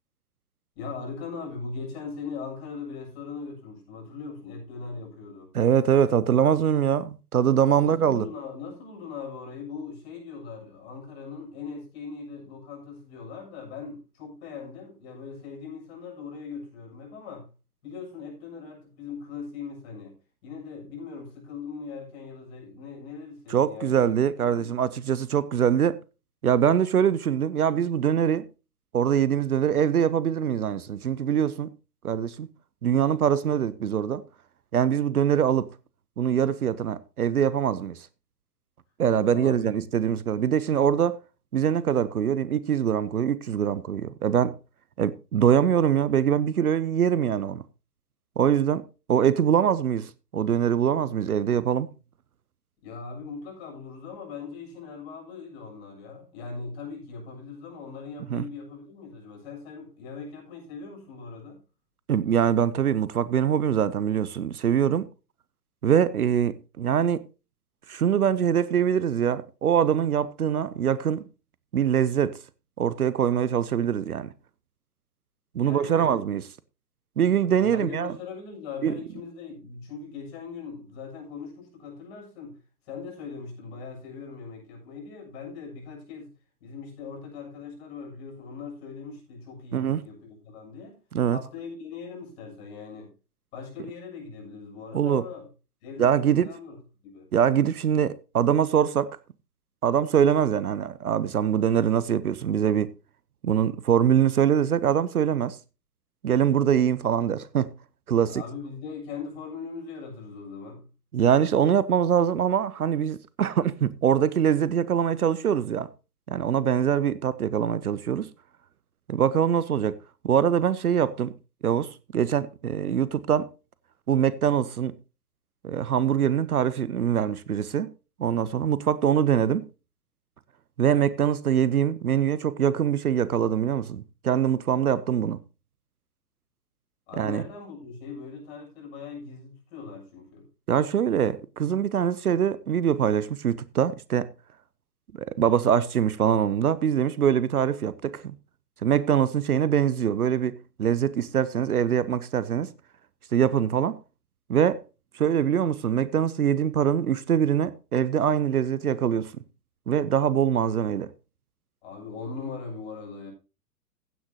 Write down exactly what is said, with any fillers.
Ya Arıkan abi bu geçen seni Ankara'da bir restorana götürmüştüm. Hatırlıyor musun? Et döner yapıyordu. Evet evet hatırlamaz mıyım ya? Tadı damağımda Nasıl kaldı. buldun abi? Nasıl buldun abi orayı? Bu şey diyorlar Ankara'nın en eski en iyi de lokantası diyorlar da ben çok beğendim. Ya böyle sevdiğim insanları da oraya götürüyorum hep ama biliyorsun et döner artık bizim klasiğimiz hani. Yine de bilmiyorum sıkıldın mı yerken ya da ze- ne, neler hissettin Çok yerken? güzeldi kardeşim. Açıkçası çok güzeldi. Ya ben de şöyle düşündüm. Ya biz bu döneri orada yediğimiz döneri evde yapabilir miyiz aynısını? Çünkü biliyorsun kardeşim dünyanın parasını ödedik biz orada. Yani biz bu döneri alıp bunu yarı fiyatına evde yapamaz mıyız? Beraber yeriz yani Abi istediğimiz kadar. Bir de şimdi orada bize ne kadar koyuyor? Diyeyim iki yüz gram koyuyor, üç yüz gram koyuyor. E ben e, doyamıyorum ya. Belki ben bir kilo yerim yani onu. O yüzden o eti bulamaz mıyız? O döneri bulamaz mıyız? Evde yapalım. Ya abi mutlaka buluruz ama bence işin erbabıydı onlar ya. Yani tabii ki yapabiliriz ama onların yaptığı Hı. gibi yapabilir miyiz acaba? Sen sen yemek yapmayı seviyor musun bu arada? E, Yani ben tabii mutfak benim hobim zaten biliyorsun. Seviyorum. Ve e, yani şunu bence hedefleyebiliriz ya. O adamın yaptığına yakın bir lezzet ortaya koymaya çalışabiliriz yani. Bunu Yani başaramaz mıyız? Bir gün deneyelim bence ya. başarabiliriz abi ya. Bir, İkimiz de çünkü geçen gün zaten konuşmuştuk hatırlarsın. Sen de söylemiştin bayağı seviyorum yemek yapmayı diye. Ben de birkaç kez bizim işte ortak arkadaşlar var biliyorsun. Onlar söylemişti çok iyi hı hı, yemek yapıyor falan diye. evet. Haftaya bir deneyelim istersen yani. Başka bir yere de gidebiliriz bu arada Olur. ama evde Ya pek gidip kalmadık gibi. ya gidip şimdi adama sorsak adam söylemez yani hani abi sen bu döneri nasıl yapıyorsun bize bir bunun formülünü söyle desek adam söylemez. Gelin burada yiyin falan der. Klasik. Abi biz de kendi formülümüzü yaratırız o zaman. Yani işte onu yapmamız lazım ama hani biz oradaki lezzeti yakalamaya çalışıyoruz ya. Yani ona benzer bir tat yakalamaya çalışıyoruz. E bakalım nasıl olacak. Bu arada ben şey yaptım Yavuz. Geçen e, YouTube'dan bu McDonald's'ın e, hamburgerinin tarifini vermiş birisi. Ondan sonra mutfakta onu denedim. Ve McDonald's'ta yediğim menüye çok yakın bir şey yakaladım biliyor musun? Kendi mutfağımda yaptım bunu. Abi Yani nereden buldun şeyi? Böyle tarifleri bayağı gizli tutuyorlar çünkü. ya şöyle kızım bir tanesi şeyde video paylaşmış YouTube'da. İşte e, babası aşçıymış falan onun da. Biz demiş böyle bir tarif yaptık. İşte McDonald's'ın şeyine benziyor. Böyle bir lezzet isterseniz evde yapmak isterseniz işte yapın falan. Ve şöyle biliyor musun? McDonald's'ta yediğin paranın üçte birine evde aynı lezzeti yakalıyorsun. Ve daha bol malzemeyle. Abi on numara bu arada ya.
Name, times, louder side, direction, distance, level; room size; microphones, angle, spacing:
voice 1, 0.8-5.5 7.8-17.5 17.8-20.2 20.4-24.0 24.4-24.7 39.2-39.8 52.8-61.6 75.6-76.2 77.6-82.6 82.9-86.3 86.6-91.0 91.3-93.1 93.5-95.5 95.8-97.3 108.2-110.8 137.1-140.5 161.8-163.3, left 5 dB, 40° left, 7.4 m, -40 dB
voice 2, 5.5-8.3 23.5-26.0 26.4-28.5 28.9-31.7 32.0-32.5 32.8-34.2 34.7-35.7 36.2-38.1 39.0-41.2 41.5-44.6 45.0-47.6 48.4-48.8 49.1-51.9 58.3-58.5 62.1-65.1 65.8-67.2 67.9-71.2 71.7-72.4 72.8-74.3 75.5-76.4 77.2-78.1 78.8-79.0 89.7-90.0 91.1-91.4 94.9-95.2 96.0-96.5 97.3-99.1 99.8-102.9 103.4-105.6 106.2-107.7 108.1-108.4 111.1-115.9 116.3-118.3 119.1-120.0 120.2-121.3 121.6-123.5 124.1-124.9 125.6-127.9 128.2-129.6 130.8-135.4 137.2-137.4 140.7-144.3 145.2-148.3 148.8-152.7 153.3-154.0 154.5-154.8 155.1-159.3 159.9-161.1, right 9 dB, 60° right, 1.0 m, -23 dB
15.5 x 9.7 x 2.9 m
figure-of-eight pair, 115°, 48 cm